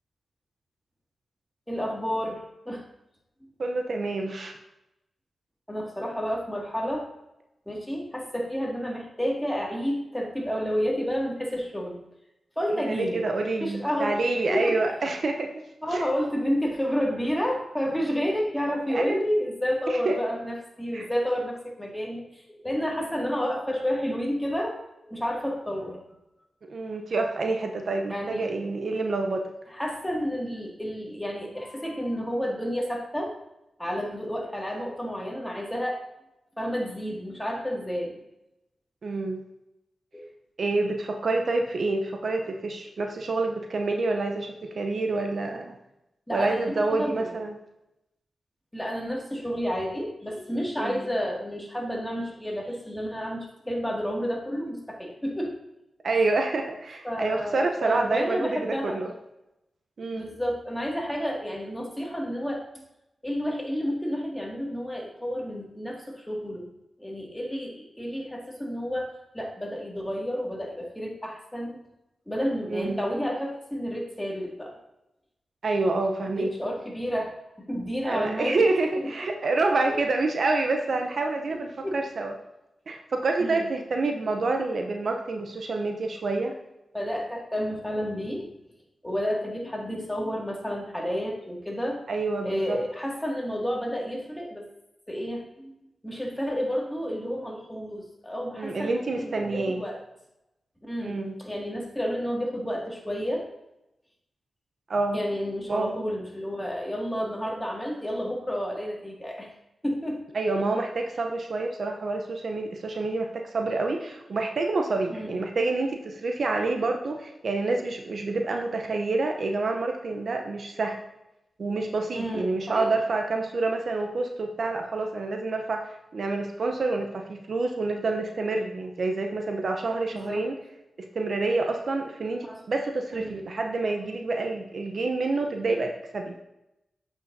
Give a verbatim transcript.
ايه الاخبار؟ كله تمام. انا بصراحه بقى في مرحله، ماشي، حاسه فيها ان انا محتاجه اعيد ترتيب اولوياتي بقى من حيث الشغل. فقلت ايه ده؟ ليه كده؟ اجيلك مفيش قوليلي اهو. تعاليلي. ايوه. اه قلت ان انت خبره كبيره، فمفيش غيرك يعرف يقول انا لي ازاي اطور بقى في نفسي وازاي اطور نفسي في مجالي، لان انا حاسه ان انا واقفه شويه حلوين كده، مش عارفه اتطور. أمم، انتي واقفه في اي حته؟ طيب محتاجه ايه؟ يعني يعني ايه اللي ملخبطك؟ حاسه ان ال... ال... يعني احساسك ان هو الدنيا ثابته على دلوقتي على نقطه معينه انا عايزاها، فاهمه، تزيد مش عارفه ازاي. امم ايه بتفكري؟ طيب في ايه بتفكري؟ في في ش- نفس شغلك بتكملي، ولا عايزه شفت كارير، ولا لا ولا انا عايزه كده كده تزودي ب... مثلا؟ لا انا نفس شغلي عادي، بس مش امم عايزه، مش حابه ان اعمل شويه، بحس ان انا اعمل شيفت كارير بعد العمر ده كله مستحيل. ايوه. ف... ايوه، خساره بصراحه تضيعي فمع اني مجهودك ده بحبها. كله. امم بالظبط انا عايزه حاجه، يعني نصيحه ان هو ايه الواحد، ايه اللي ممكن الواحد يعمله ان هو يطور من نفسه في شغله. يعني ايه اللي ايه اللي يحسسه ان هو لا بدأ يتغير وبدأ يبقى فيه ريت احسن، بدل ما- يعني امم متعودين على كده تحس ان الريت ثابت بقى. ايوه، اه انت اتش ار فاهميكي. كبيره ادينا انا معلومات. ربع كده مش قوي، بس هنحاول ادينا بنفكر سوا. فكرتي طيب امم تهتمي بموضوع ال- بالماركتينج والسوشيال ميديا شوية؟ بدأت اهتم فعلا بيه، وبدأت اجيب حد يصور مثلا حالات وكده. ايوه إيه، بالظبط. حاسه ان الموضوع بدأ يفرق، بس ايه، مش الفرق برضو اللي هو ملحوظ، او مم، حاسه ان اللي انتي ممكن يكون بياخد مستنياه. وقت. امم امم يعني ناس كتير قالوا ان هو بياخد وقت شويه، اه. يعني مش ما على هو- طول، مش اللي هو يلا النهارده عملت يلا بكره الاقي نتيجه يعني. ايوه، ما هو محتاج صبر شويه بصراحه. حوار السوشيال ميديا السوشيال ميديا محتاج صبر قوي، ومحتاج مصاريف، يعني امم محتاج ان انت تصرفي عليه برضو. يعني الناس مش مش بتبقى متخيله يا جماعه الماركتينج ده مش سهل ومش بسيط. يعني امم مش هقعد حقيقي. ارفع كام صوره مثلا وبوست وبتاع، لا خلاص انا لازم ارفع، نعمل سبونسر وندفع فيه فلوس ونفضل نستمر. يعني انت عايزاك مثلا بتاع شهر شهرين بالظبط. استمراريه اصلا في ان انت حصل. بس تصرفي امم لحد ما يجيلك بقى الج- الجين منه، تبداي بقى تكسبي.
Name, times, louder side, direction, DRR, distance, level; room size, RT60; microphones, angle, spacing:
voice 1, 1.7-2.4 2.7-2.8 5.7-7.0 7.7-12.0 12.6-13.2 13.6-14.1 14.5-14.8 15.8-24.8 25.0-26.0 28.1-28.5 29.7-33.3 33.8-36.0 36.6-38.2 40.1-40.2 46.3-47.4 48.7-55.5 56.2-56.3 57.0-59.0 60.2-62.6 63.2-66.7 67.0-71.8 72.3-74.7 76.4-78.7 79.9-80.0 81.8-82.0 83.4-83.7 86.9-88.5 89.0-92.0 92.4-94.6 95.1-95.7 96.0-100.0 100.8-103.5 105.1-109.5 109.8-110.2 115.1-115.4 117.7-117.8 122.1-123.0 130.1-130.5 132.4-132.6 133.1-133.3, equal, 5° left, -1 dB, 2.2 m, -30 dB
voice 2, 3.6-4.5 12.7-15.5 15.9-16.1 18.9-19.2 19.9-20.2 20.9-21.1 26.7-29.5 39.0-39.4 40.6-45.7 46.3-47.5 50.8-51.0 56.0-59.1 60.0-60.3 72.7-73.0 75.6-76.5 78.0-82.3 82.9-86.6 92.1-92.8 98.6-99.8 101.0-101.4 104.9-105.2 105.7-106.0 110.3-121.0 121.6-130.5 131.1-136.3, right 3 dB, 65° right, 3 dB, 0.8 m, -28 dB
7.8 x 6.0 x 2.7 m, 0.89 s
cardioid pair, 50°, 0 cm